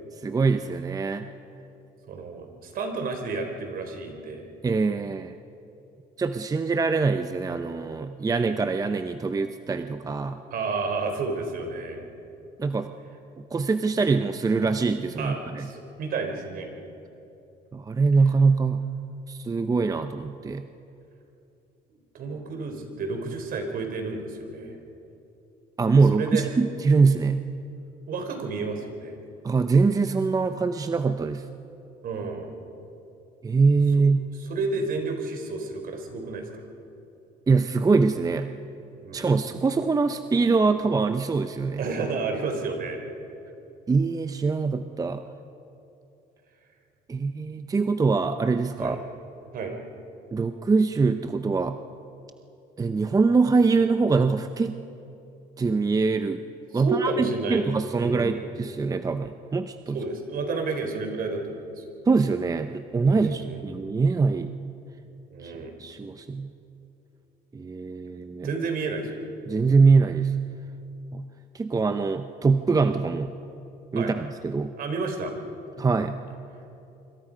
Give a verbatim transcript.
すごいですよね。その、スタントなしでやってるらしいんで、えー、ちょっと信じられないですよね。あの、屋根から屋根に飛び移ったりとか、ああ、そうですよね。なんか骨折したりもするらしいですもんね、ああ、れ。そみたいですね。あれ、なかなかすごいなと思って。トム・クルーズってろくじゅっさい超えてるんですよね。あ、もうそれでろくじゅういってるんですね。若く見えますよね。あ、全然そんな感じしなかったです。うん。えそ、え、それで全力疾走するからすごくないですか？いや、すごいですね。しかもそこそこなスピードは多分ありそうですようん。ね。ありますよね。ええ、知らなかった。ええ、っていうことは、あれですはい。か？ はい。ろくじゅう ってことは、え、日本の俳優の方がなんか老けて見える。渡そうかもしれない辺謙とかですね。そのぐらいですよね、多分。もうちょっとですか？そうです。渡辺謙それぐらいだと思いますよ。そうですよね。同い年に見えないうん。気がしますね。ええ、全然見えないですよね。全然見えないです。あ、結構あの、トップガンとかも見たはい。んですけど、あ、見ました。はい。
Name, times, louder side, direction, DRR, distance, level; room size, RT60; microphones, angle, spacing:
voice 1, 0.1-1.3 4.6-5.4 6.2-10.4 12.6-12.9 13.4-15.7 17.7-18.8 19.3-20.7 25.8-27.4 29.4-31.5 33.4-34.3 37.5-38.5 39.1-41.8 43.9-45.2 47.1-49.0 50.3-51.8 52.8-54.7 55.6-56.5 56.7-57.1 57.5-60.0 62.1-64.5 65.4-66.5 67.5-68.5 69.5-70.4 71.1-71.3 71.5-73.3 73.9-74.7 75.8-76.2, right 4 dB, 20° right, 9 dB, 0.7 m, -23 dB
voice 2, 2.1-4.4 10.5-12.0 15.2-16.7 21.9-24.8 26.1-26.4 28.1-29.2 32.0-32.5 34.5-36.5 39.0-39.4 41.8-43.0 48.8-49.0 49.5-49.8 56.7-57.6 58.0-58.4 59.9-61.8 63.1-63.6 65.3-65.7 68.4-69.3 74.0-74.1 74.8-75.4, right 3 dB, 60° right, 4 dB, 3.9 m, -31 dB
25.5 x 25.5 x 5.2 m, 2.9 s
cardioid pair, 110°, 17 cm